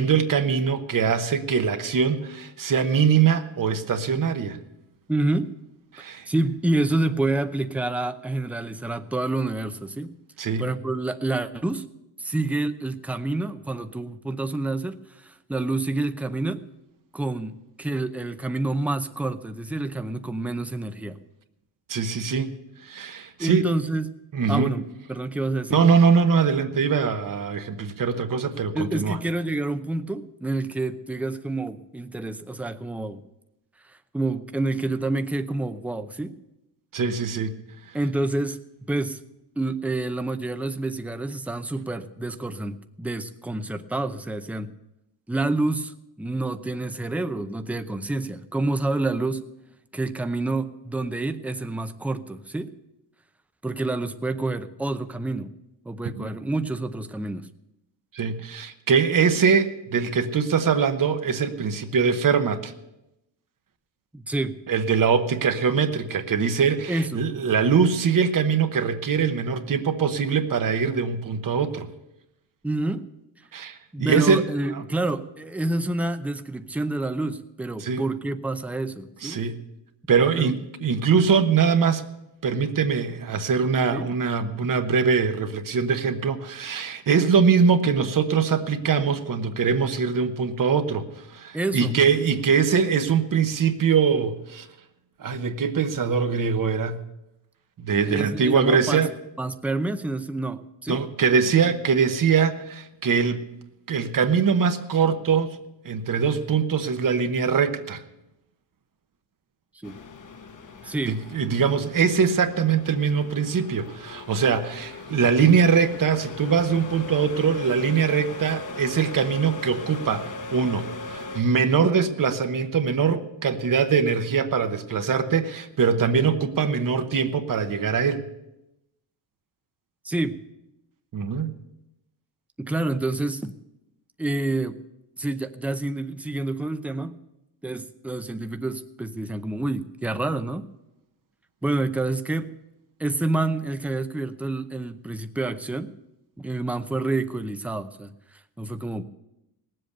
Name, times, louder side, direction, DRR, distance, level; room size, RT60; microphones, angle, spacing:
voice 1, 0.0-4.6 5.9-6.3 10.4-10.7 21.9-22.6 22.8-23.6 24.3-24.7 25.7-29.2 36.9-37.5 56.2-56.3 58.1-62.7 64.7-71.9 73.5-74.5 74.7-74.8 77.8-78.0 79.2-79.6 80.1-82.0 82.4-94.7 95.2-97.0 97.8-99.1 100.9-103.5 103.9-105.6 105.8-108.0 111.1-128.2 131.1-131.5, right 6 dB, 45° right, 8 dB, 1.1 m, -22 dB
voice 2, 5.1-5.5 6.3-10.2 10.6-11.9 12.2-16.7 17.1-21.2 23.4-24.1 24.5-25.8 28.7-33.2 34.1-36.4 37.9-38.6 38.9-39.2 39.6-44.7 45.3-49.5 49.9-52.7 53.6-55.5 55.9-57.5 64.1-64.6 66.9-67.2 72.6-73.1 73.9-79.4 80.2-80.5 83.9-84.1 91.5-92.0 98.1-99.1 99.4-101.0 109.8-110.0 110.8-111.2 130.0-130.4 132.6-133.5 134.2-134.7 135.2-137.2 137.6-140.7 141.6-142.5 143.0-145.9 146.4-149.0, right 2 dB, 5° right, 9 dB, 0.6 m, -28 dB
sound 1, 109.8-121.4, left 3 dB, 45° left, 1.1 m, -39 dB
18.5 x 7.8 x 6.7 m, 0.89 s
cardioid pair, 115°, 44 cm